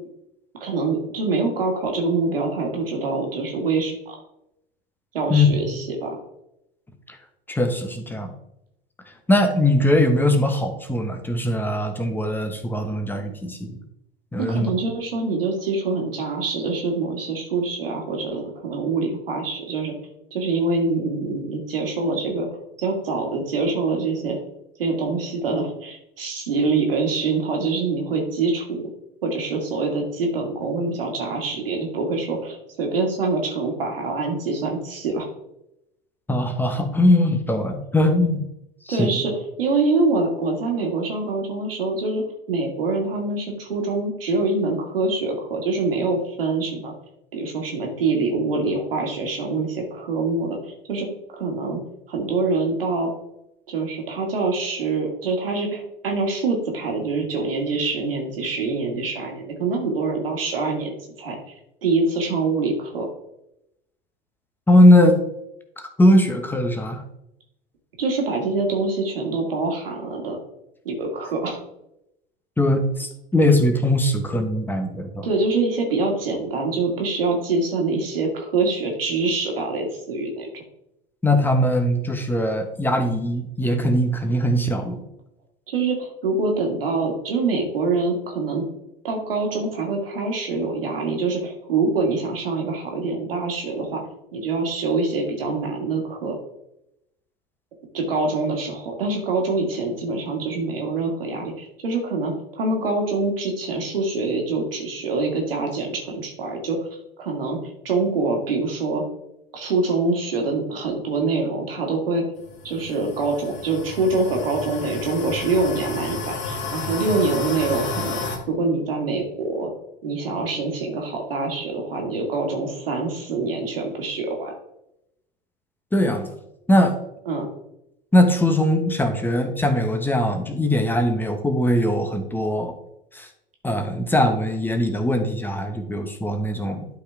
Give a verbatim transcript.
可能就没有高考这个目标，他也不知道就是为什么要学嗯，习吧。确实是这样。那你觉得有没有什么好处呢？就是啊中国的初高中的教育体系有没那可有什么？能就是说，你就基础很扎实的是某些数学啊，或者可能物理化学，就是就是因为你你接受了这个比较早的接受了这些这些东西的洗礼跟熏陶，就是你会基础或者是所谓的基本功会比较扎实一点，就不会说随便算个乘法还要按计算器吧。啊，懂了。对，行。是因为因为我我在美国上高中的时候，就是美国人他们是初中只有一门科学课，就是没有分什么，比如说什么地理、物理、化学、生物那些科目的，就是可能很多人到就是他叫十，就是他是按照数字排的，就是九年级、十年级、十一年级、十二年级，可能很多人到十二年级才第一次上物理课。他们的科学课是啥？就是把这些东西全都包含了的一个课。就类似于通识课那种感觉，是吧？对，就是一些比较简单，就不需要计算的一些科学知识吧，类似于那种。那他们就是压力也肯定肯定很小咯。就是如果等到，就是美国人可能到高中才会开始有压力，就是如果你想上一个好一点的大学的话，你就要修一些比较难的课，就高中的时候，但是高中以前基本上就是没有任何压力，就是可能他们高中之前数学也就只学了一个加减乘除而已，就可能中国比如说初中学的很多内容，他都会就是高中就初中和高中等于中国是六年满一百，然后六年的内容可能如果你在美国你想要申请一个好大学的话，你就高中三四年全部学完。这样子。那嗯。那初中小学像美国这样就一点压力没有，会不会有很多呃在我们眼里的问题小孩？就比如说那种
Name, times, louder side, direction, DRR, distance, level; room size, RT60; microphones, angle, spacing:
voice 1, 0.6-4.2 5.1-6.2 14.4-19.9 20.3-22.5 22.8-24.4 24.8-28.9 29.2-35.3 38.9-39.3 39.6-46.9 47.3-51.1 51.3-51.8 52.1-53.1 53.7-61.4 61.8-63.1 68.0-70.4 70.9-71.6 75.2-80.6 85.7-88.6 89.0-94.0 94.3-96.4 97.9-106.9 107.2-107.6 107.8-109.0 109.5-112.2 112.6-119.7 120.0-124.5 127.3-127.5, right 3 dB, 75° right, 1 dB, 2.2 m, -25 dB
voice 2, 7.5-8.3 9.3-13.7 14.3-14.7 36.3-38.4 38.9-39.2 64.7-65.2 65.8-67.0 72.6-75.3 81.2-85.0 125.9-126.3 126.7-126.9 128.1-132.7 133.1-133.3 133.6-136.9, left 1 dB, 5° left, 6 dB, 1.2 m, -20 dB
sound 1, 112.4-118.4, left 3 dB, 35° left, 1.9 m, -32 dB
11.5 x 4.9 x 3.5 m, 0.82 s
figure-of-eight pair, 80°, 29 cm